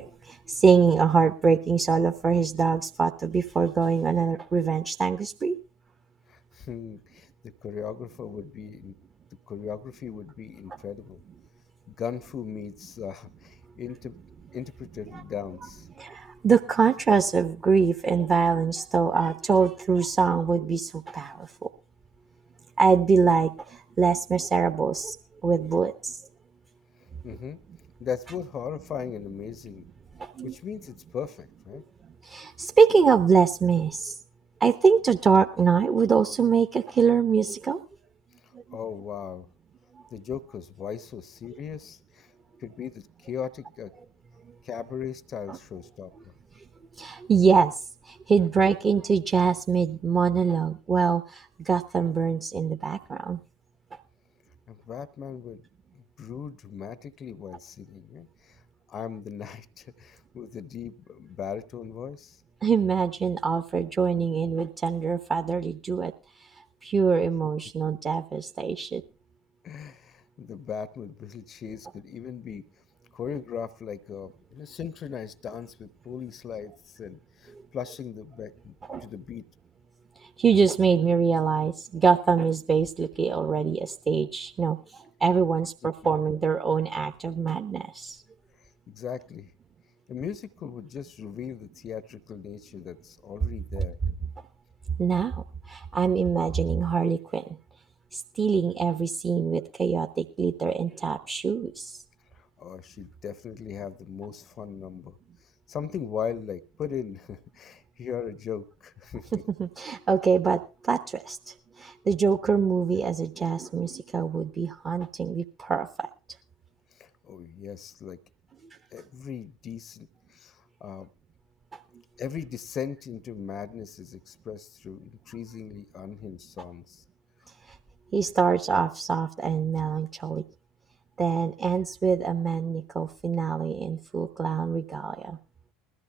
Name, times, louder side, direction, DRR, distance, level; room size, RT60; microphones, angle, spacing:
voice 1, 0.0-5.6 15.1-15.2 16.0-21.7 22.8-25.2 25.4-26.2 30.2-30.5 32.2-34.2 34.6-37.8 38.5-38.6 45.5-45.6 47.0-47.7 48.1-53.4 62.6-66.1 66.8-69.0 78.9-79.0 80.4-88.2 93.8-93.9 95.0-97.4 98.1-102.0 109.6-116.1 128.1-130.4 131.2-135.4, right 5 dB, 30° right, 5 dB, 0.9 m, -24 dB
voice 2, 6.3-8.9 9.5-11.2 11.9-14.2 14.5-15.9 27.2-27.6 28.0-29.9 30.4-31.8 38.4-39.5 40.1-42.3 42.6-43.9 44.6-46.3 54.7-55.6 55.9-58.6 58.9-62.4 64.2-64.3 69.6-72.6 73.1-78.7 79.0-79.4 88.6-89.5 90.1-94.0 102.3-105.2 105.4-109.4 116.9-118.2 118.9-121.1 122.2-127.0, left 7 dB, 35° left, 18 dB, 0.7 m, -38 dB
21.0 x 14.0 x 2.3 m, 0.31 s
figure-of-eight pair, 70°, 0 cm